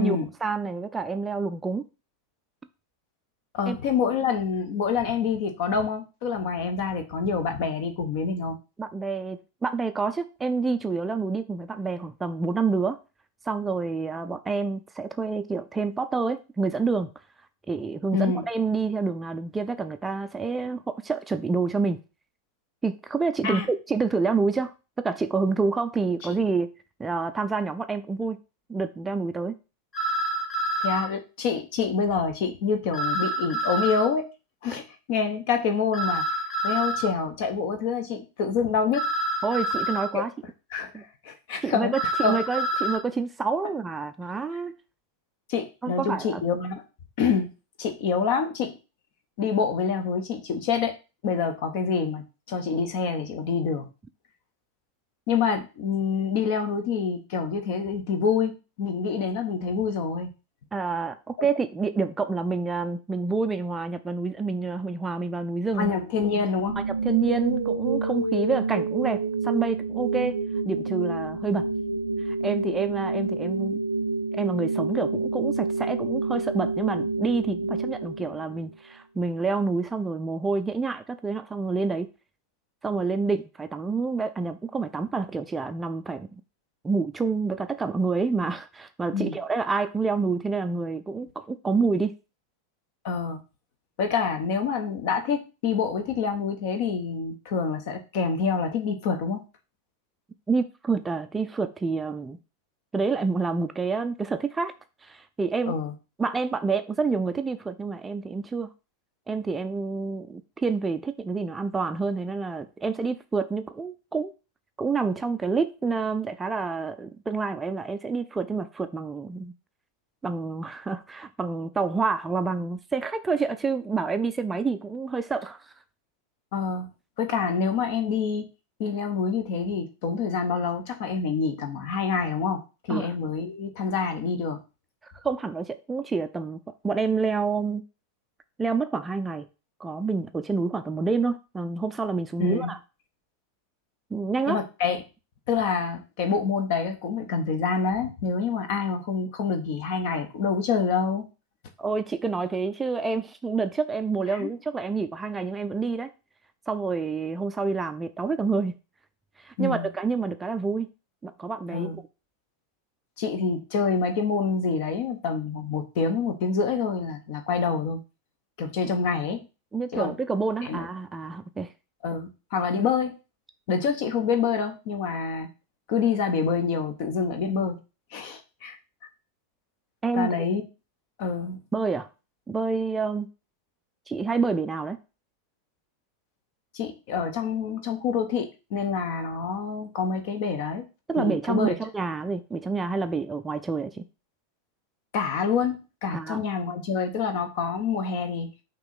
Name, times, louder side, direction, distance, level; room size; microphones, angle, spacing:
voice 1, 0.0-1.8 3.7-3.8 8.8-13.0 13.5-17.1 17.7-22.0 22.8-26.7 27.0-28.4 28.7-29.5 39.4-40.3 40.9-41.0 41.6-44.7 45.8-46.4 60.7-65.9 66.8-70.4 70.6-71.7 72.3-73.8 74.3-82.1 82.8-86.4 86.8-92.1 100.5-102.4 102.9-104.7 105.0-105.7 106.2-108.7 109.3-114.3 114.8-119.5 120.2-125.7 132.9-133.1 135.0-137.8 138.6-139.5 139.8-142.8 144.1-144.6 151.8-156.1 156.7-158.8 159.4-160.9 161.2-162.0 169.7-171.7 180.0-180.3 181.7-182.1 182.5-183.3 184.1-185.0 191.1-194.0 196.1-196.4, right 4 dB, 15° right, 0.5 m, -28 dB
voice 2, 3.5-8.6 18.1-18.4 23.4-23.7 30.8-34.2 34.6-36.2 36.6-39.0 40.1-40.2 40.7-42.4 45.5-46.8 47.2-47.5 47.8-48.8 49.4-50.9 51.2-53.9 55.3-60.3 61.4-61.5 65.7-66.8 89.1-89.4 93.0-93.4 94.0-99.4 105.7-105.9 126.5-126.9 127.2-128.5 128.8-132.6 132.9-134.6 142.4-142.7 144.5-145.0 145.5-151.2 154.3-154.5 159.6-159.9 161.7-162.0 163.2-168.0 168.6-169.4 169.9-170.1 170.6-170.8 172.0-173.2 173.7-175.5 175.9-177.8 178.1-178.8 180.1-180.6 181.2-181.6 186.7-190.8 191.2-191.8 195.1-198.5, left 5 dB, 50° left, 1.1 m, -27 dB
sound 1, 29.9-31.1 32.9-34.1 35.9-37.1 38.9-40.1 41.9-43.0, right 1 dB, 20° left, 2.2 m, -27 dB
sound 2, 66.7-78.7, right 3 dB, 75° right, 0.4 m, -28 dB
5.9 x 3.0 x 5.5 m
figure-of-eight pair, 90°, 0 cm